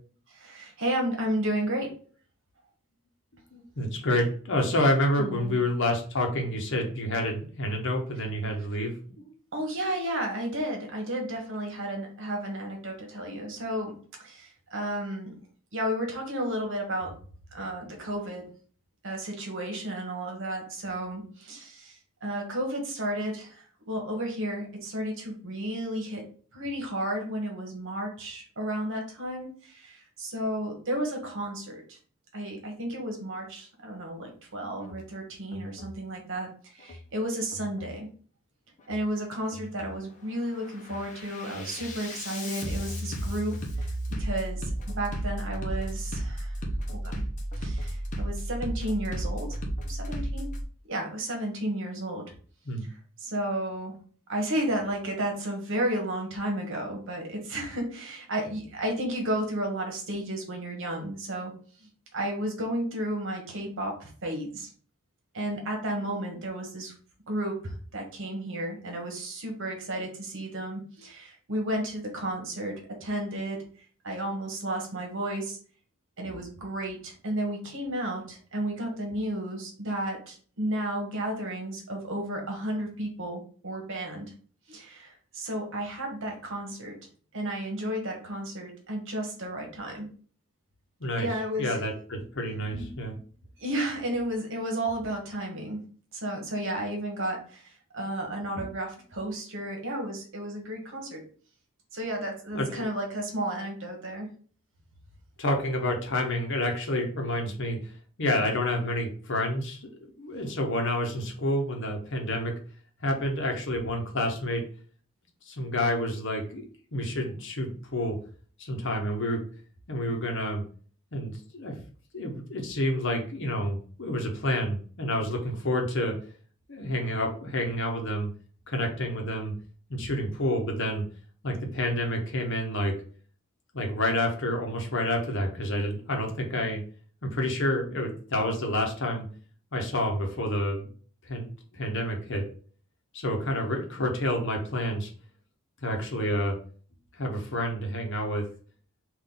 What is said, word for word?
Hey, I'm I'm doing great. That's great. Uh, so I remember when we were last talking, you said you had an antidote, but then you had to leave. Oh yeah, yeah, I did. I did definitely had an have an anecdote to tell you. So, um, yeah, we were talking a little bit about uh, the COVID uh, situation and all of that. So, uh, COVID started. Well, over here, it started to really hit pretty hard when it was March around that time. So there was a concert. I, I think it was March, I don't know, like twelve or thirteen or something like that. It was a Sunday, and it was a concert that I was really looking forward to. I was super excited. It was this group because back then I was, hold on, I was seventeen years old. seventeen? Yeah, I was seventeen years old. Hmm. So I say that like that's a very long time ago, but it's I I think you go through a lot of stages when you're young. So I was going through my K-pop phase, and at that moment there was this group that came here and I was super excited to see them. We went to the concert, attended. I almost lost my voice and it was great. And then we came out and we got the news that now gatherings of over a hundred people were banned. So I had that concert and I enjoyed that concert at just the right time. Yeah, Nice. it Yeah, was that, that's pretty nice. Yeah. yeah, and it was it was all about timing. So so yeah, I even got uh, an autographed poster. Yeah, it was it was a great concert. So yeah, that's that's kind of like a small anecdote there. Talking about timing, it actually reminds me, yeah, I don't have many friends. So when I was in school, when the pandemic happened, actually one classmate, some guy was like, we should shoot pool sometime. And we were, and we were gonna, and I, it, it seemed like, you know, it was a plan. And I was looking forward to hanging out, hanging out with them, connecting with them and shooting pool. But then like the pandemic came in like like right after, almost right after that, because I did, I don't think I, I'm pretty sure it, wa- that was the last time I saw him before the pan, pandemic hit. So it kind of ri- curtailed my plans to actually uh, have a friend to hang out with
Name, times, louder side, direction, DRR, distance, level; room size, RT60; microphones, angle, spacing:
voice 1, 0.3-1.9 5.2-5.6 8.7-8.9 9.5-13.9 14.2-15.3 15.7-17.2 17.5-18.5 19.0-26.2 26.5-32.0 32.3-38.1 38.9-46.6 46.9-47.2 47.6-49.6 49.8-50.6 50.9-52.2 52.9-54.0 54.3-61.5 61.8-64.7 65.3-66.9 67.3-73.6 74.0-75.6 76.2-84.3 84.7-87.0 87.3-90.1 91.2-91.8 93.6-101.3 101.9-104.3, right 1 dB, 60° right, 1 dB, 1.2 m, -33 dB
voice 2, 3.5-9.3 52.7-52.9 76.3-76.4 91.0-91.3 91.6-93.2 98.6-98.7 102.5-102.8 105.4-107.8 108.2-109.9 110.2-112.5 113.0-114.6 115.5-116.6 116.9-118.2 118.6-119.4 119.9-120.6 121.1-121.7 122.1-126.2 126.7-128.3 128.7-129.5 129.9-131.0 131.4-132.9 133.7-136.8 137.2-139.3 139.7-140.9 141.2-142.4 143.1-145.1 145.8-146.5 147.1-148.5, left 1 dB, 60° left, 2 dB, 0.9 m, -29 dB
Bass drum, 34.8-35.0 35.5-36.0 36.8-37.0 37.5-38.0 38.8-39.0 39.5-40.0 40.4-50.6, equal, 35° left, 0.8 m, -34 dB
3.8 x 2.6 x 3.7 m, 0.42 s
head